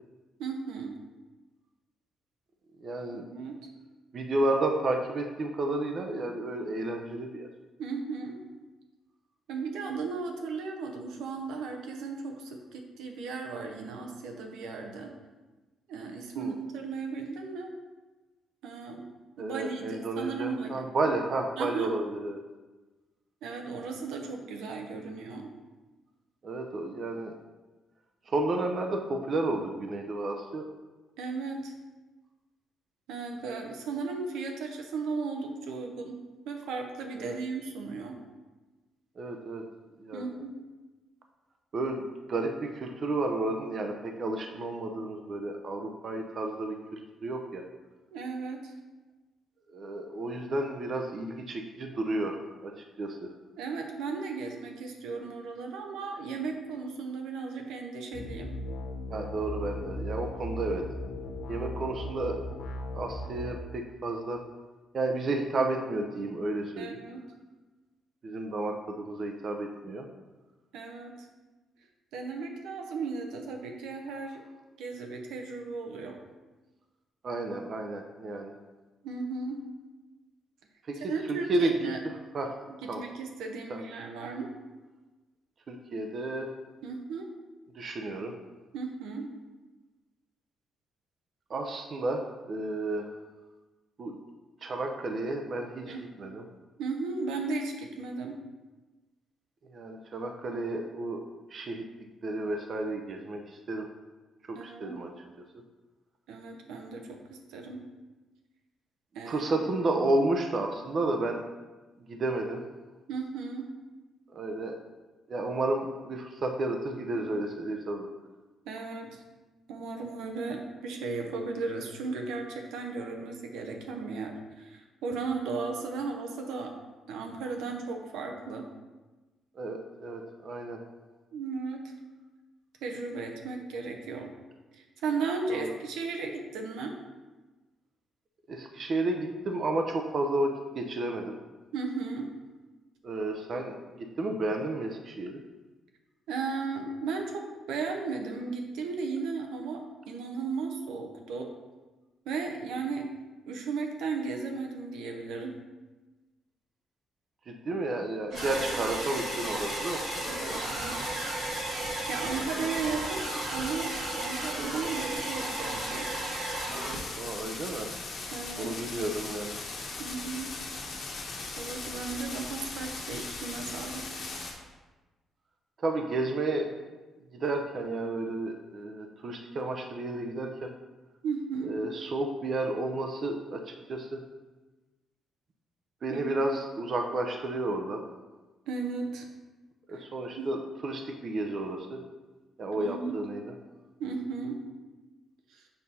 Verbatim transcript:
Hı hı. Yani Evet. videolardan takip ettiğim kadarıyla, yani, öyle eğlenceli bir yer. Hı hı. Ya, bir de adını hatırlayamadım. Şu anda herkesin çok sık gittiği bir yer var yine Asya'da bir yerde. Eee, ismini Hıı. hatırlayabildin mi? Eee, Eee, Bali'ydi. Endonezya. Sanırım Bali. Ha, Bali. Hah, Hı Bali hı. olabilir, evet. Evet, orası da çok güzel görünüyor. Evet, o yani son dönemlerde popüler oldu Güneydoğu Asya. Evet. Eee, ga sanırım fiyat açısından oldukça uygun ve farklı bir Evet, deneyim sunuyor. evet, evet. Hı Yani hı. böyle garip bir kültürü var oranın. Yani pek alışkın olmadığımız böyle Avrupâi tarzda bir kültürü yok ya. Evet. Eee, o yüzden biraz ilgi çekici duruyor açıkçası. Evet, ben de gezmek istiyorum oraları ama yemek konusunda birazcık endişeliyim. Ha, doğru, ben de. Ya, o konuda evet. Yemek konusunda Asya'ya pek fazla, yani, bize hitap etmiyor diyeyim, öyle söyleyeyim. Evet, Bizim damak tadımıza hitap etmiyor. evet. Denemek lazım yine de tabii ki her gezi bir tecrübe oluyor. Aynen, aynen, yani. Hı hı. Peki Senin Türkiye'de Türkiye'de gidip Hah, tamam. gitmek istediğin bir Sen yer var mı? Türkiye'de Hı hı. düşünüyorum. Hı hı. Aslında, eee, bu Çanakkale'ye ben hiç Hı. gitmedim. Hı hı. Ben de hiç gitmedim. Yani Çanakkale'ye, bu şehitlikleri vesaireyi gezmek isterim. Çok Evet, isterim açıkçası. evet ben de çok isterim. Eee, Fırsatım da olmuştu aslında da ben gidemedim. hı hı. Öyle. Ya, umarım bir fırsat yaratır gideriz, öyle söyleyeyim sana. Evet. Umarım öyle bir şey yapabiliriz. Çünkü gerçekten görülmesi gereken bir yer. Oranın doğası ve havası da Ankara'dan çok farklı. Evet, evet, aynen. Evet. Tecrübe etmek gerekiyor. Sen daha önce Doğru. Eskişehir'e gittin mi? Eskişehir'e gittim ama çok fazla vakit geçiremedim. Hı hı. Eee, sen gittin mi? Beğendin mi Eskişehir'i? Ee, ben çok beğenmedim. Gittiğimde yine hava inanılmaz soğuktu ve yani üşümekten gezemedim diyebilirim. Ciddi mi ya? Ya gerçi karasal iklim orası da. Ya Ankara'ya yakın ama Ankara'dan daha soğuk gerçekten. A, öyle mi? Onu Evet. bilmiyordum yani. Hı hı. Orası bence daha sert bir iklime sahip. Tabii gezmeye giderken, yani böyle bir, eee, turistik amaçlı bir yere giderken, Hı hı. eee, soğuk bir yer olması açıkçası beni Evet. biraz uzaklaştırıyor oradan. Evet. E, sonuçta turistik bir gezi orası. Ya, o yaptığın Evet. eylem. Hı hı.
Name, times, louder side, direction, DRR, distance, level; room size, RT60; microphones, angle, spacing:
voice 1, 0.4-0.9 3.1-3.6 7.8-8.4 9.5-15.2 15.9-17.7 18.6-19.0 19.4-20.9 21.6-21.9 23.4-25.5 31.2-31.7 33.1-38.2 40.1-40.6 48.1-48.7 53.6-58.5 66.8-67.3 70.7-71.3 72.1-74.4 74.8-76.2 79.0-79.6 81.0-82.0 82.8-84.5 86.8-87.3 88.7-89.3 95.9-96.1 96.8-98.4 104.5-105.0 106.3-107.9 109.1-109.5 113.1-113.7 116.9-117.3 118.6-119.2 119.7-126.7 127.1-128.7 131.3-131.9 132.8-134.3 134.8-137.0 141.7-142.3 146.3-151.5 152.3-153.1 153.5-155.6 158.4-158.9 160.5-161.0 162.1-166.1 168.3-168.8 170.0-170.5 171.6-174.2 181.2-181.8 186.1-186.2 188.7-189.3 189.9-190.0 190.4-190.5 192.7-193.2 194.0-194.6 195.5-195.6, right 4 dB, 90° right, 3 dB, 0.7 m, -36 dB
voice 2, 2.8-3.2 4.1-7.5 16.4-16.6 19.4-22.4 26.4-27.3 28.3-30.6 37.2-37.4 39.2-39.6 40.0-40.4 41.7-42.0 42.3-47.6 49.7-52.7 53.0-53.3 59.1-60.8 61.5-62.4 62.9-64.4 64.9-67.0 68.2-70.0 77.2-78.5 80.9-82.5 82.9-83.0 83.7-83.9 85.7-86.5 87.8-88.3 91.5-93.1 94.0-94.1 94.6-96.4 99.7-101.2 101.5-101.8 102.2-103.9 104.5-105.1 109.3-111.4 112.1-112.6 114.3-114.8 115.3-118.1 129.6-130.8 135.5-135.7 138.5-141.3 143.0-143.7 144.2-145.4 157.5-160.0 160.9-161.1 167.2-167.9 168.6-169.6 175.8-176.7 177.3-180.7 181.6-184.2 186.0-188.0 189.9-192.0 192.6-193.4, right 2 dB, 50° right, 4 dB, 0.6 m, -32 dB
sound 1, 58.1-63.6, left 1 dB, 80° left, 0.6 m, -37 dB
sound 2, 158.3-174.5, left 3 dB, 60° left, 1.4 m, -39 dB
sound 3, 158.3-167.0, right 2 dB, 70° right, 1.1 m, -35 dB
6.5 x 2.7 x 5.6 m, 1.2 s
cardioid pair, 90°, 0 cm